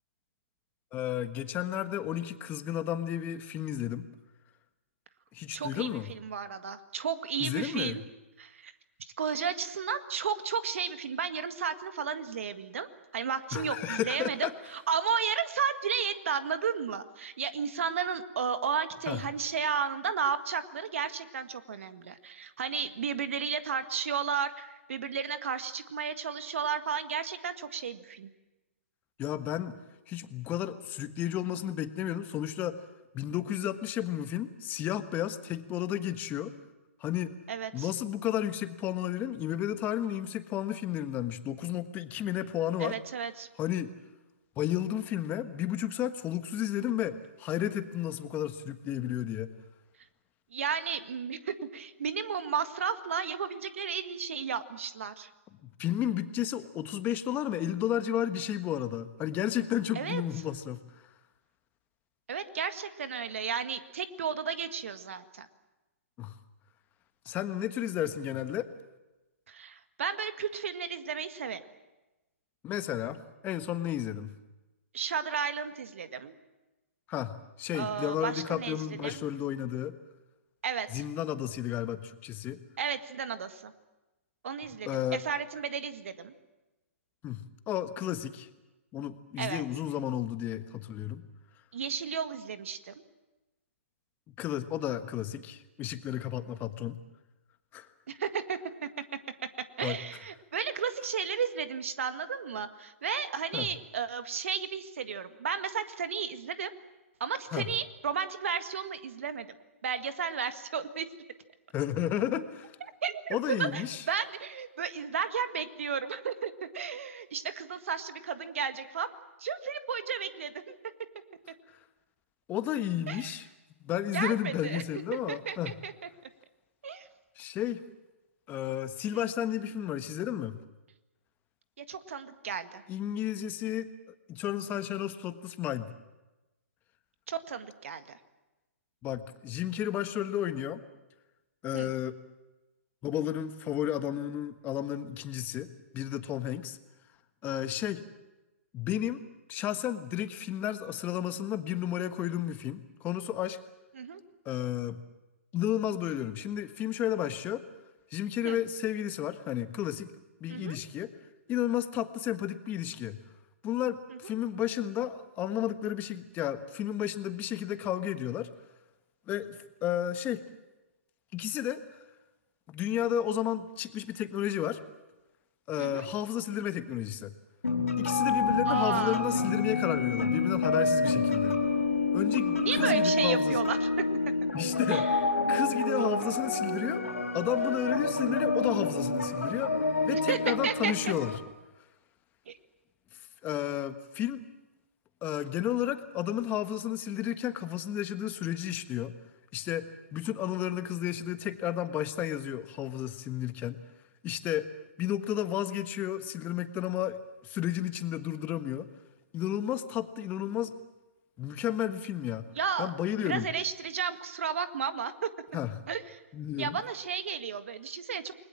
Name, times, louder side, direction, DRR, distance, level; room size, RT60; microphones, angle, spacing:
voice 1, 0.9-4.1 5.3-6.1 7.4-8.0 13.5-14.5 19.1-19.2 29.2-29.8 30.1-32.8 33.1-36.5 37.0-37.4 37.7-43.0 43.6-43.9 44.6-49.5 55.8-60.8 66.2-66.3 67.2-68.7 72.6-74.3 77.1-80.0 80.9-82.6 84.9-85.2 87.2-88.5 88.9-91.2 94.4-97.0 97.7-97.9 99.8-100.0 103.5-103.7 107.5-107.7 111.7-112.8 113.3-114.0 122.5-123.5 123.8-125.7 127.4-127.8 128.5-130.6 132.9-133.9 134.3-135.9 139.0-140.8 141.6-142.2 143.0-146.8 147.4-148.0 148.7-149.2 149.5-153.6 154.4-155.0 155.5-157.6 158.1-160.1 160.4-161.1 161.5-163.2 163.6-168.5 169.3-170.4 171.3-171.8 172.7-174.8 175.7-177.3 178.0-181.6 182.1-183.6 184.5-187.0 187.3-189.7 190.0-191.3 193.4-194.4 195.2-199.1 199.5-203.8 204.2-204.7 205.0-207.2 207.4-208.9 209.3-210.7 211.4-212.5 212.8-213.5 215.5-215.8 216.3-216.8, left 11 dB, 25° left, 10 dB, 1.4 m, -32 dB
voice 2, 5.5-8.0 8.4-8.7 9.0-28.3 37.5-37.9 42.8-43.5 50.5-55.3 60.0-60.2 62.3-65.5 69.5-71.6 74.9-76.3 77.7-79.3 80.6-81.0 82.8-83.7 84.4-86.3 89.4-89.6 91.7-92.9 98.1-98.9 99.8-106.7 107.2-109.5 109.8-111.1 113.0-119.1 119.4-120.7 123.1-123.3 124.1-124.8 125.1-125.9 126.8-127.1 129.1-129.2 131.8-132.8 137.3-138.0 141.7-141.9 154.0-154.2 158.4-158.6 160.5-160.8 164.1-164.2 175.8-176.1 178.7-179.2 182.6-184.0 184.9-185.1 190.3-190.9 192.5-192.6 212.5-212.9 213.2-215.3 215.9-216.2 216.6-218.3, right 7 dB, 65° right, 10 dB, 1.8 m, -33 dB
sound 1, 177.6-191.4, left 4 dB, 90° left, 4.2 m, -28 dB
29.0 x 20.5 x 7.6 m, 1.1 s
hypercardioid pair, 130°, 8 cm